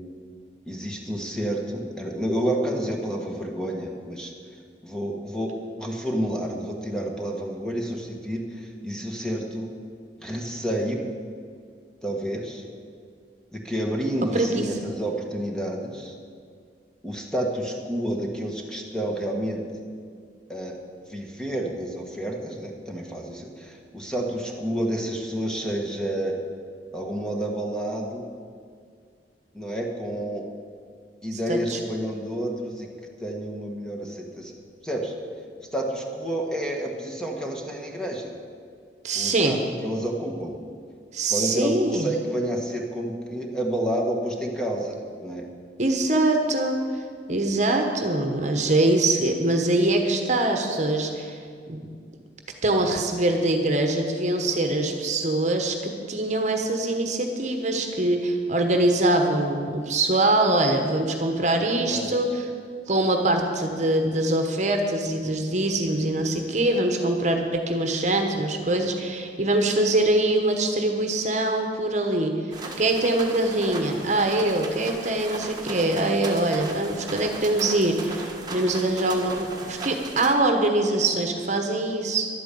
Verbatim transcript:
existe um certo... Eu há bocado usei a palavra vergonha, mas vou, vou reformular, vou tirar a palavra vergonha e substituir. Existe um certo receio, talvez, de que abrindo certas oportunidades, o status quo daqueles que estão realmente a viver das ofertas, né, que também fazem isso, o status quo dessas pessoas seja de algum modo abalado, não é? Com ideias que venham de outros e que tenham uma melhor aceitação. Percebes? O status quo é a posição que elas têm na igreja. Sim. Que elas ocupam. Podem ter algum receio que venha a ser como que abalado ou posto em causa, não é? Exato, exato. Mas, é isso, mas aí é que está. As pessoas que estão a receber da igreja deviam ser as pessoas que tinham essas iniciativas, que organizavam o pessoal, olha, vamos comprar isto, com uma parte de, das ofertas e dos dízimos e não sei o quê, vamos comprar aqui umas chantes, umas coisas, e vamos fazer aí uma distribuição por ali. Quem é que tem uma carrinha? Ah, eu. Quem é que tem não sei o quê? Ah, eu. Olha, vamos, quando é que podemos ir? Podemos arranjar um... Porque há organizações que fazem isso.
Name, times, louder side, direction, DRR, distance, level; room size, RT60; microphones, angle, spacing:
voice 1, 0.7-4.3 4.8-9.7 10.2-11.0 12.0-12.6 13.5-16.1 17.0-19.6 20.5-20.7 21.1-26.4 26.9-28.2 29.5-30.4 31.2-32.9 33.2-34.5 34.8-35.1 35.6-38.3 39.1-40.6 41.3-45.4 61.9-62.1, right 1 dB, 5° left, 0 dB, 1.5 m, -29 dB
voice 2, 14.3-14.7 31.3-31.8 39.0-39.6 41.1-42.1 45.8-47.0 47.3-51.4 51.7-51.9 52.6-62.5 62.9-72.3 72.8-82.3, right 2 dB, 45° right, 4 dB, 1.2 m, -23 dB
sound 1, 72.5-80.3, right 2 dB, 25° right, 1.5 m, -37 dB
11.5 x 9.1 x 8.4 m, 2.2 s
head